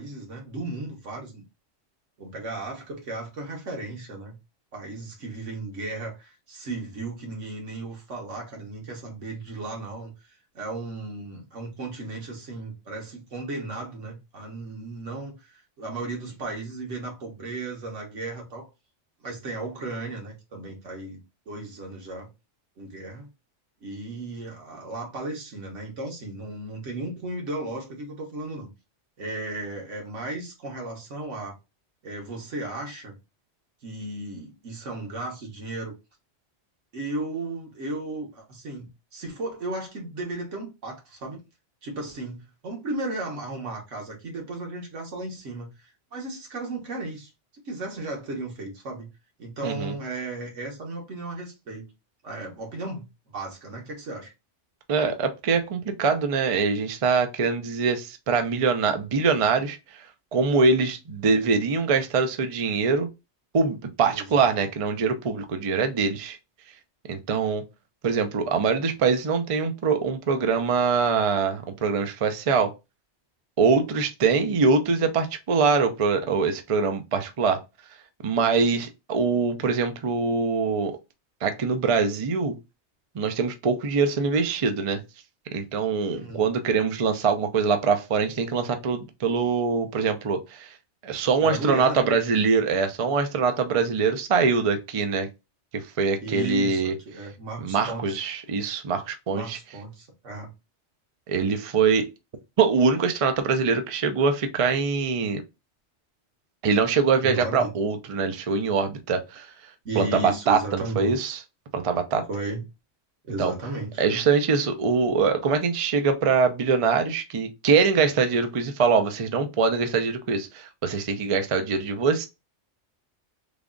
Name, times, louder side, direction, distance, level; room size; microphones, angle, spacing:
voice 1, 0.0-1.4 2.2-4.4 4.7-10.1 10.5-18.7 19.2-21.2 21.5-22.3 22.8-23.3 23.8-28.7 29.2-31.6 32.0-33.2 33.8-35.9 36.9-41.4 41.8-47.3 47.6-49.1 49.4-51.9 52.2-53.1 53.3-54.3 64.1-64.7 86.1-86.4 91.4-92.1 96.2-98.2 99.3-100.5 107.2-107.7 109.8-111.3 112.3-112.6 113.2-114.0, right 2 dB, 90° right, 1.6 m, -35 dB
voice 2, 49.6-49.9 54.9-59.8 60.3-63.1 63.5-66.4 67.1-67.6 68.0-72.7 73.6-77.6 78.2-81.0 81.4-82.6 83.2-85.0 85.5-90.7 91.0-95.3 95.7-96.9 97.6-99.6 101.3-102.1 102.6-105.4 106.6-109.5 110.0-111.4 111.7-112.2 113.4-113.5 114.0-122.3, right 5 dB, 45° right, 0.4 m, -23 dB
3.4 x 2.4 x 3.7 m
omnidirectional pair, 1.2 m